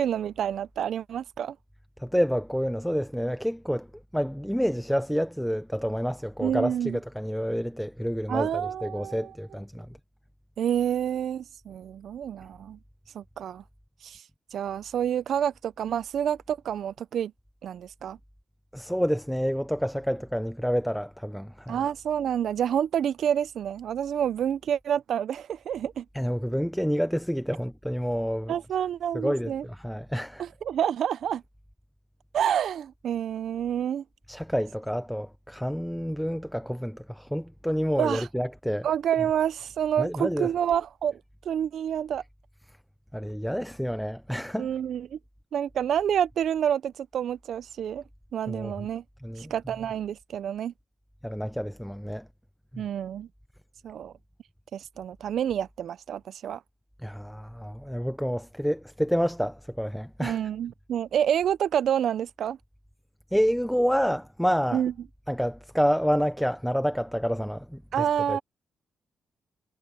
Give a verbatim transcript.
いうのみたいなってありますか？例えばこういうの、そうですね。結構、まあ、イメージしやすいやつだと思いますよ。こうガラス器うん。具とかにいろいろ入れてぐるぐるあ混ぜたりして合成っていう感じなんで。ー、えー、すごいな。そっか。じゃあ、そういう科学とか、まあ、数学とかも得意なんですか？そうですね。英語とか社会とかに比べたら多分、はい。ああー、そうなんだ。じゃあ、本当理系ですね。私も文系だったので。 いや、ね、僕文系苦手すぎて本当にもあ、うそうなすんですね。ごいですよ。はい。えー、社会とかあと漢文とか古文とか本当にもうやるわ、気なくて、わかります。そのま、マジです。国語は本当に嫌だ。あれ嫌ですよね。うん。なんか、なんでやってるんだろうってちょっと思っちゃうし。まあでもう本もね、当に仕方ないんですけどね。やらなきゃですもんね。うん。そう。テストのためにやってました、私は。いやー、いや僕も捨てて、捨ててました、そこら辺。うん。ねえ、英語とかどうなんですか？英語は、まあ、うん。なんか使わなきゃならなかったから、そのテストで。あ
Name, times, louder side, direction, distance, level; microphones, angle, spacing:
voice 1, 0.0-1.6 6.4-7.0 8.3-9.4 10.6-12.8 13.1-13.6 14.0-14.2 14.5-17.3 17.6-18.2 21.7-26.0 28.5-29.6 30.4-31.4 32.3-34.0 38.0-38.3 38.8-41.2 41.5-42.2 44.6-45.2 45.5-48.0 48.3-49.0 49.4-50.7 52.8-53.3 53.8-54.1 54.7-56.6 60.2-62.6 64.7-64.9 67.9-68.4, right 9 dB, 60° right, 0.3 m, -28 dB
voice 2, 2.0-3.9 4.1-9.9 18.7-21.8 26.1-28.5 29.2-30.4 34.3-38.9 40.0-40.5 43.1-44.7 48.5-48.9 49.2-49.5 51.2-52.3 52.7-52.8 57.0-60.4 63.3-64.8 65.3-68.4, equal, ahead, 0.5 m, -28 dB
cardioid pair, 160°, 0 cm